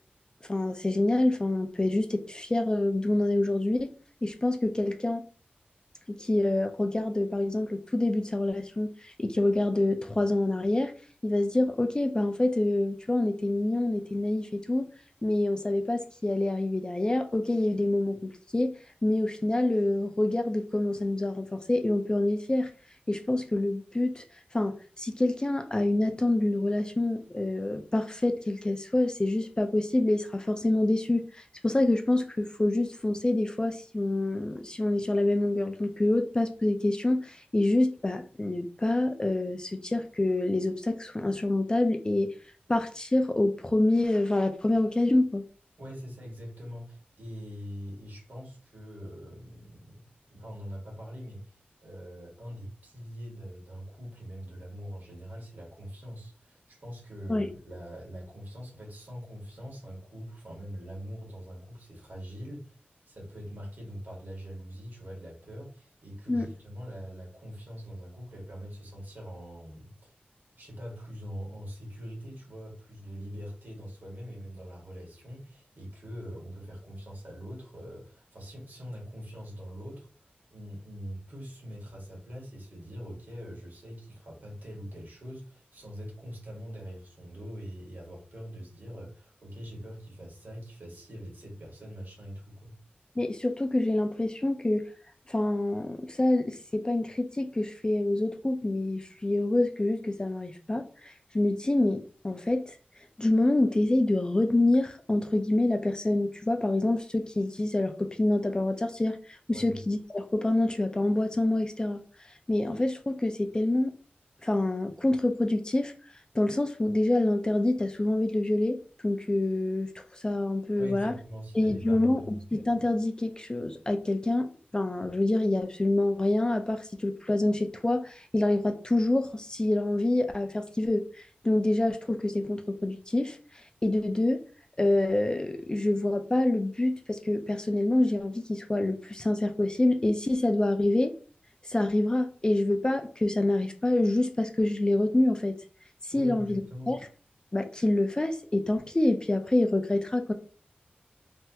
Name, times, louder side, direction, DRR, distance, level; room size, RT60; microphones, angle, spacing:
voice 1, 0.5-3.9 4.2-5.2 6.2-10.9 11.2-14.9 15.2-18.7 19.0-22.7 23.1-24.2 24.5-42.3 42.7-45.4 57.3-57.5 66.3-66.5 93.2-94.9 95.3-102.8 103.2-109.2 109.5-112.0 112.5-114.0 114.4-115.9 116.3-121.1 121.5-134.4 134.8-141.1 141.7-145.6 146.0-146.6 146.9-147.0 147.5-150.3, left 2 dB, 25° left, 6 dB, 0.3 m, -26 dB
voice 2, 45.8-62.8 63.1-70.1 70.5-80.1 80.5-92.7 109.5-109.7 120.8-122.3 146.1-146.9, equal, 65° right, -2 dB, 1.5 m, -43 dB
3.3 x 2.7 x 2.3 m, 0.40 s
wide cardioid pair, 90°, 4 cm